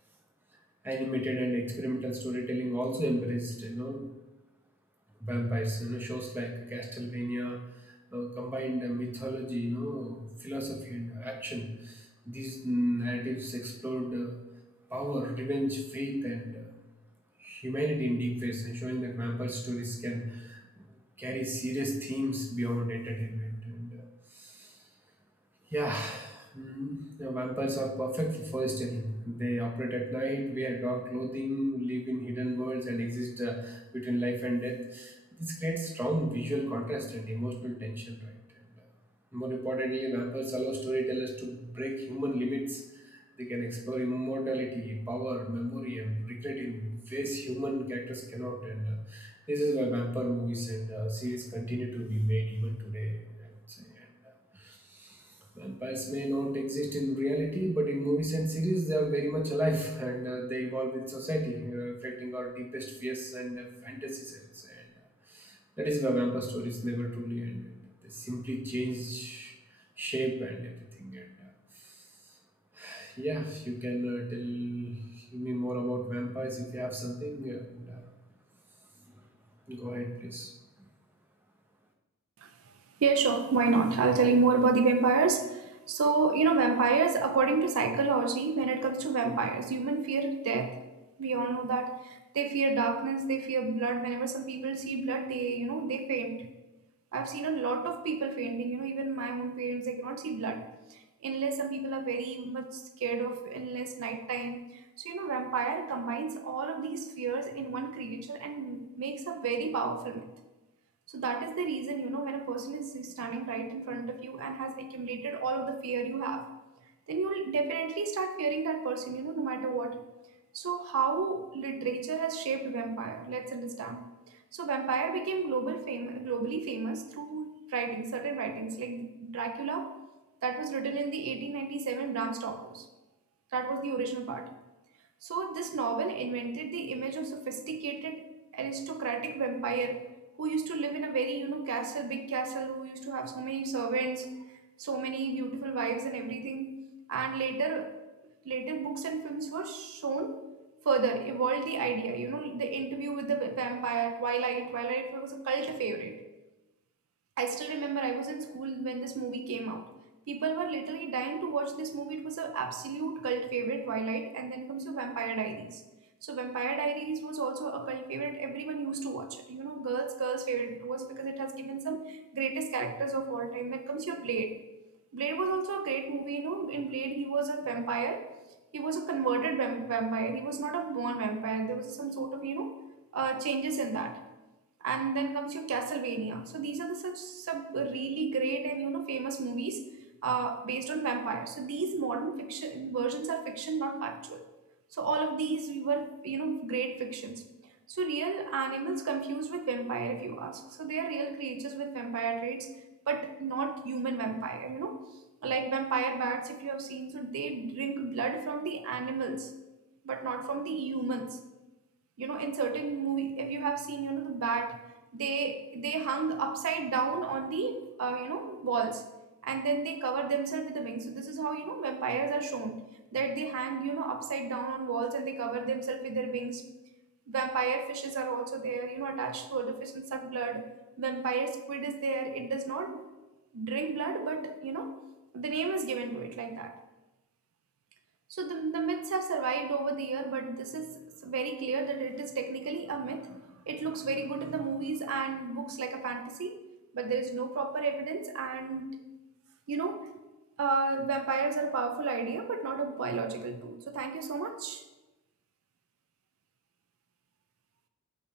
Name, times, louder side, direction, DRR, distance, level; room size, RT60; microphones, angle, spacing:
voice 1, 0.8-4.1 5.2-14.4 14.9-16.7 17.4-20.9 21.2-24.9 25.7-38.9 39.3-72.1 72.7-78.1 79.1-79.2 79.7-80.5 80.8-80.9, equal, 10° right, 1 dB, 0.8 m, -33 dB
voice 2, 83.0-90.8 91.2-96.5 97.1-104.6 105.0-110.3 111.1-116.5 117.1-120.0 120.5-124.1 124.5-129.9 130.4-132.9 133.5-134.5 135.2-138.2 138.5-140.0 140.4-144.3 144.8-146.7 147.1-147.9 148.5-150.4 150.9-156.2 157.4-159.9 160.3-165.8 166.2-174.5 175.1-178.3 178.7-182.7 183.1-184.2 184.8-189.8 190.2-194.4 195.0-197.4 197.9-202.7 203.1-205.0 205.4-209.5 210.0-211.4 212.2-214.8 215.1-219.0 219.4-222.8 223.1-226.6 227.3-230.6 231.0-233.1 233.5-234.9 235.3-236.7 238.3-243.4 243.7-246.6 246.9-249.0 249.7-250.1 250.6-254.8, right 4 dB, 65° right, 8 dB, 0.5 m, -32 dB
8.4 x 5.7 x 3.1 m, 1.0 s
head